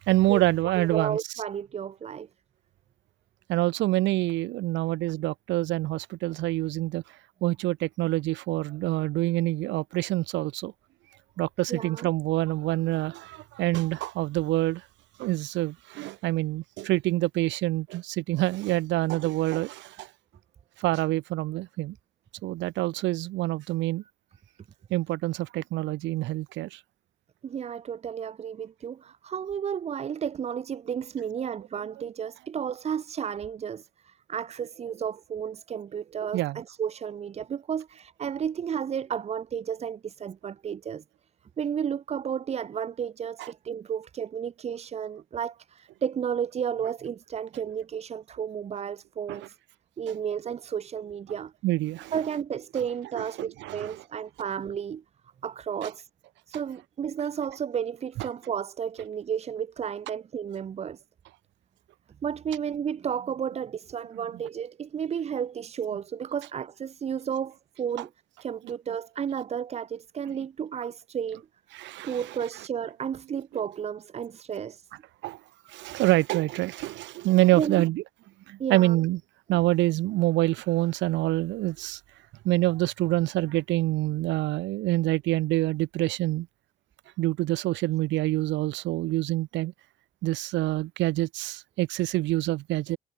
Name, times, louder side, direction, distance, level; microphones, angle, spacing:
voice 1, 0.1-1.2 3.5-7.0 7.4-10.7 11.4-14.8 15.2-20.1 20.8-22.0 22.4-24.0 24.9-26.8 32.0-32.1 36.3-36.6 43.4-43.5 49.3-49.5 50.1-50.2 51.3-51.4 51.6-52.3 52.8-53.9 54.4-54.5 55.8-55.9 58.2-58.3 66.4-66.5 68.6-68.7 71.7-72.4 73.5-73.6 75.2-75.4 75.7-78.0 78.5-79.2 79.5-82.0 82.4-86.5 87.2-89.7 90.2-93.0, right 17 dB, 80° right, 0.6 m, -26 dB
voice 2, 0.8-2.3 11.7-12.1 27.4-41.0 41.6-49.6 50.0-51.5 52.1-55.0 55.4-56.1 56.5-61.0 62.2-68.1 68.4-71.5 72.0-74.9 77.5-77.9 78.6-79.0 79.5-79.7, right 8 dB, 35° right, 0.7 m, -32 dB
cardioid pair, 130°, 19 cm